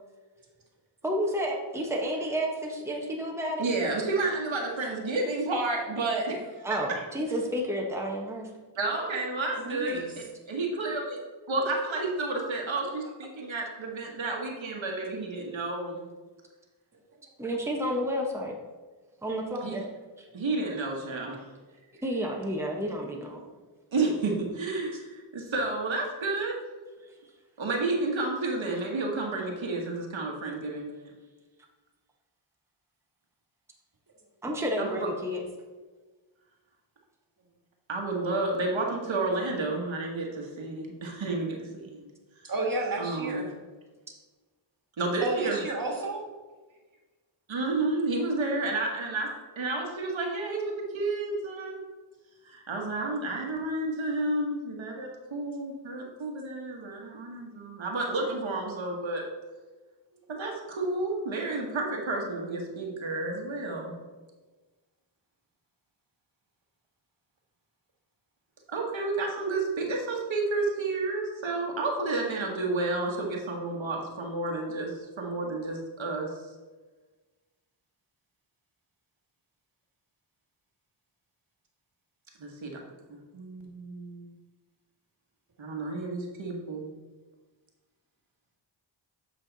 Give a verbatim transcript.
Who you said? You said Andy asked if she, if she knew about it? Yeah, she might know about the Friendsgiving part, but... Oh, she's a speaker at the I M R. Okay, well, that's good. He, he clearly... Well, I feel like he still would have said, oh, she's speaking at the event that weekend, but maybe he didn't know. Yeah, she's on the website. On the phone. He, he didn't know, child. He, yeah, yeah, he don't be known. So, well, that's good. Well, maybe he can come too then. Maybe he'll come bring the kids since it's kind of a Friendsgiving. I'm sure they'll bring the kids. I would love. They brought them to Orlando. I didn't get to see. I didn't get to see. Oh yeah, last um, year. No, this oh, year. This year also. Mm-hmm. He was there, and I and I and I was. She was like, yeah, he's with the kids. And I was like, I, I haven't run into him. He's like, that's cool. That's cool today. I was like, I haven't run into him. I wasn't looking for him, so but but that's cool. Mary's the perfect person to be a speaker as well. Okay, we got some good speakers. There's some speakers here, so hopefully that man will do well, and she'll get some remarks from more than just from more than just us. Let's see. I don't know any of these people.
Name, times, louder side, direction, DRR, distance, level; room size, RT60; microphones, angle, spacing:
voice 1, 1.0-3.6 6.6-8.5 17.4-18.5 19.2-19.9 22.0-23.4 34.4-35.4, equal, 5° right, -1 dB, 1.0 m, -30 dB
voice 2, 3.6-6.7 8.7-10.1 10.5-11.2 11.5-16.1 19.6-19.8 20.3-21.4 23.9-26.6 27.6-31.1 34.8-35.1 37.9-42.1 43.0-43.5 45.0-45.6 47.5-49.3 49.6-51.8 52.4-59.2 60.3-63.9 68.7-76.3 82.4-82.8 83.1-84.3 85.6-86.9, right 2 dB, 70° right, 0 dB, 1.4 m, -31 dB
voice 3, 9.6-10.1 42.4-43.6 45.2-46.3, right 2 dB, 45° right, 1 dB, 1.6 m, -32 dB
8.0 x 5.7 x 4.0 m, 1.3 s
wide cardioid pair, 90°, 47 cm